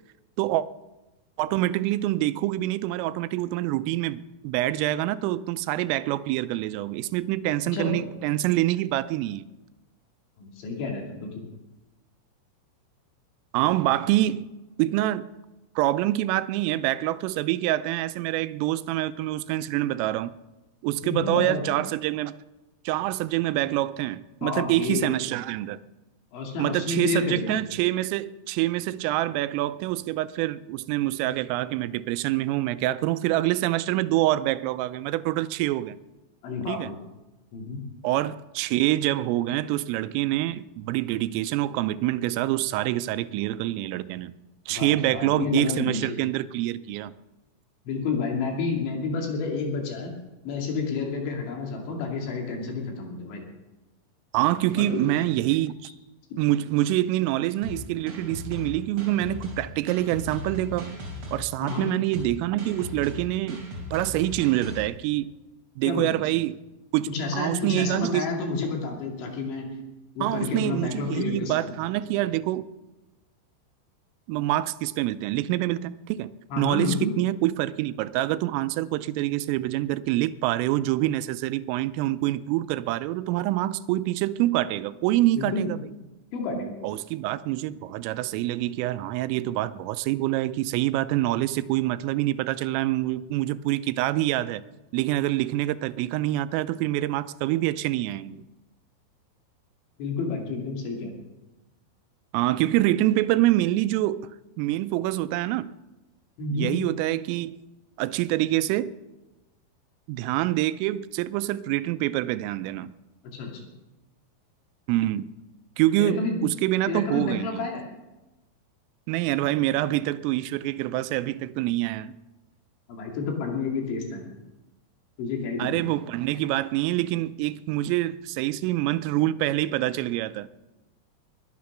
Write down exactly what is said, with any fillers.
तो ऑटोमेटिकली तुम देखोगे भी नहीं, तुम्हारे ऑटोमेटिक वो तुम्हारे रूटीन में बैठ जाएगा ना, तो तुम सारे बैकलॉग क्लियर कर ले जाओगे। इसमें इतनी टेंशन करने टेंशन लेने की बात ही नहीं है। सही कह रहे हैं तो। हाँ बाकी इतना प्रॉब्लम की बात नहीं है, बैकलॉग तो सभी के आते हैं। ऐसे मेरा एक दोस्त था, मैं तुम्हें उसका इंसिडेंट बता रहा हूँ। उसके बताओ यार, चार सब्जेक्ट में चार सब्जेक्ट में बैकलॉग थे, मतलब एक ही सेमेस्टर के अंदर। मतलब छह सब्जेक्ट हैं, छह में से छह में से चार बैकलॉग थे। उसके बाद फिर उसने मुझसे आके कहा कि मैं डिप्रेशन में हूँ, मैं क्या करूँ। फिर अगले सेमेस्टर में दो और बैकलॉग आ गए, मतलब टोटल छह हो गए। ठीक है, और छह जब हो गए तो उस लड़के ने बड़ी डेडिकेशन और कमिटमेंट के साथ उस सारे के सारे क्लियर कर लिए। लड़के ने छह बैकलॉग एक सेमेस्टर के अंदर क्लियर किया। बिल्कुल भाई, मैं भी मैं भी बस मेरा एक बच्चा है, मैं इसे भी क्लियर करके हटाना चाहता हूँ ताकि सारी टेंशन ही खत्म हो जाए भाई। हाँ क्योंकि मैं यही मुझ, मुझे इतनी नॉलेज ना इसके रिलेटेड इसलिए मिली क्योंकि मैंने खुद प्रैक्टिकल एक एग्जांपल देखा, और साथ में मैंने ये देखा ना कि उस लड़के ने बड़ा सही चीज़ मुझे बताया कि देखो यार भाई कुछ। हाँ उसने ये कहा कि तो मुझे बता दे ताकि मैं। हाँ उसने मुझे ये बात कहा ना कि यार देखो मार्क्स किस पे मिलते हैं, लिखने पे मिलते हैं। ठीक है, नॉलेज कितनी है कोई फर्क ही नहीं पड़ता। अगर तुम आंसर को अच्छी तरीके से रिप्रेजेंट करके लिख पा रहे हो, जो भी नेसेसरी पॉइंट है उनको इंक्लूड कर पा रहे हो, तो तुम्हारा मार्क्स कोई टीचर क्यों काटेगा, कोई नहीं काटेगा भाई, क्यों काटेगा। और उसकी बात मुझे बहुत ज्यादा सही लगी कि यार हाँ यार ये तो बात बहुत सही बोला है कि सही बात है, नॉलेज से कोई मतलब ही नहीं पता चल रहा है। मुझे पूरी किताब ही याद है, लेकिन अगर लिखने का तरीका नहीं आता है तो फिर मेरे मार्क्स कभी भी अच्छे नहीं आएंगे। बिल्कुल बात तो एकदम सही है। हाँ क्योंकि रिटन पेपर में मेनली जो मेन फोकस होता है ना, यही होता है कि अच्छी तरीके से ध्यान दे के सिर्फ और सिर्फ रिटन पेपर पे ध्यान देना। अच्छा अच्छा। हम्म क्योंकि उसके बिना तो हो गए नहीं यार भाई, मेरा अभी तक तो ईश्वर की कृपा से अभी तक तो नहीं आया भाई। तो तो पढ़ने की टेस्ट है तुझे क्या? अरे वो पढ़ने की बात नहीं है, लेकिन एक मुझे सही सही मंत्र रूल पहले ही पता चल गया था।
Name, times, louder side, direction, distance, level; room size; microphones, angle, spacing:
voice 1, 1.4-9.4 13.5-14.5 14.8-15.3 15.8-20.3 20.8-22.3 22.9-25.8 26.6-36.0 36.7-37.0 38.0-44.3 44.7-47.1 54.3-55.9 56.4-60.9 61.3-63.6 63.9-65.3 65.8-66.6 66.9-68.3 70.2-72.7 74.3-85.9 86.8-94.6 94.9-98.4 102.3-104.3 104.6-105.7 106.5-107.6 108.0-108.9 110.1-112.9 114.9-115.3 115.8-117.7 119.1-122.2 125.6-130.5, right 15 dB, 90° right, 3.3 m, -26 dB
voice 2, 10.4-11.4 21.0-21.6 24.4-25.1 26.3-27.5 36.4-37.0 37.5-37.8 44.7-46.2 47.9-50.1 50.5-53.4 54.8-55.2 61.6-61.9 65.9-66.3 67.1-69.7 70.2-71.6 76.5-77.1 85.4-85.8 86.3-86.8 100.0-101.2 106.4-106.7 113.3-113.7 116.0-116.4 116.9-117.9 122.9-124.4 125.2-125.8, left 4 dB, 70° left, 4.8 m, -30 dB
sound 1, 57.6-64.8, equal, 35° right, 4.5 m, -37 dB
22.0 x 9.5 x 6.1 m
omnidirectional pair, 5.7 m